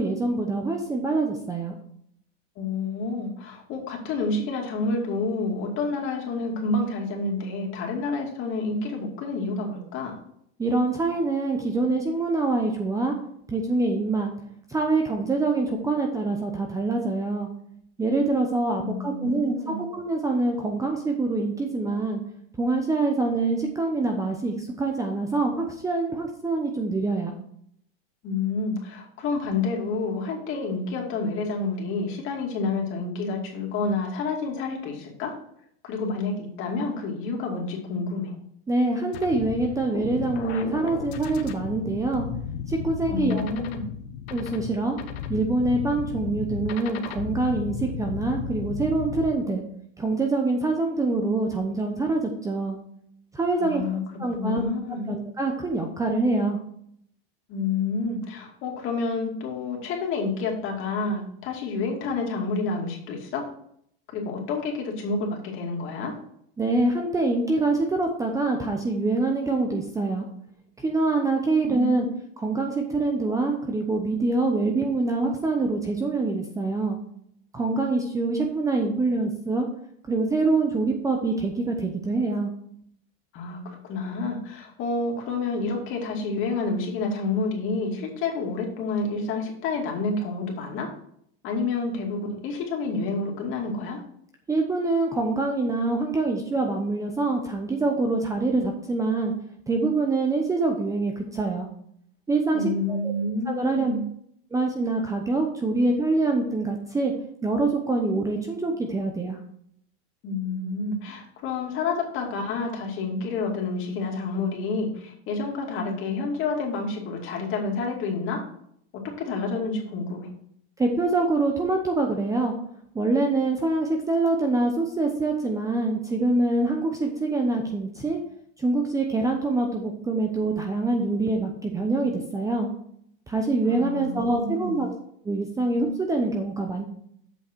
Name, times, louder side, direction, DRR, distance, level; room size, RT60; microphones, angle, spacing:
voice 1, 0.0-1.7 10.6-13.1 13.5-14.3 14.7-17.5 18.0-22.2 22.6-27.3 38.7-42.3 42.7-43.5 44.3-44.9 45.3-49.6 50.0-52.8 53.3-53.8 54.2-54.6 55.1-56.6 66.6-70.2 70.8-72.1 72.4-77.0 77.5-79.7 80.1-82.5 94.5-99.3 99.7-101.7 102.3-102.6 102.9-103.1 103.5-103.9 104.5-107.1 107.4-109.4 120.8-122.5 122.9-128.2 128.6-132.7 133.3-134.9 135.2-136.8, right 3 dB, 10° right, 3 dB, 0.8 m, -25 dB
voice 2, 2.6-10.2 18.8-19.8 28.2-35.4 35.8-38.4 43.1-43.9 53.6-54.0 54.4-55.1 57.5-63.5 64.1-66.1 71.6-72.1 83.3-90.9 91.4-94.0 102.5-104.0 110.2-118.4 119.2-120.3 133.6-134.8, left 3 dB, 40° left, 1 dB, 2.5 m, -29 dB
sound 1, 39.1-49.3, left 8 dB, 85° left, 1.2 m, -34 dB
7.9 x 5.9 x 4.5 m, 0.67 s
supercardioid pair, 140°, 31 cm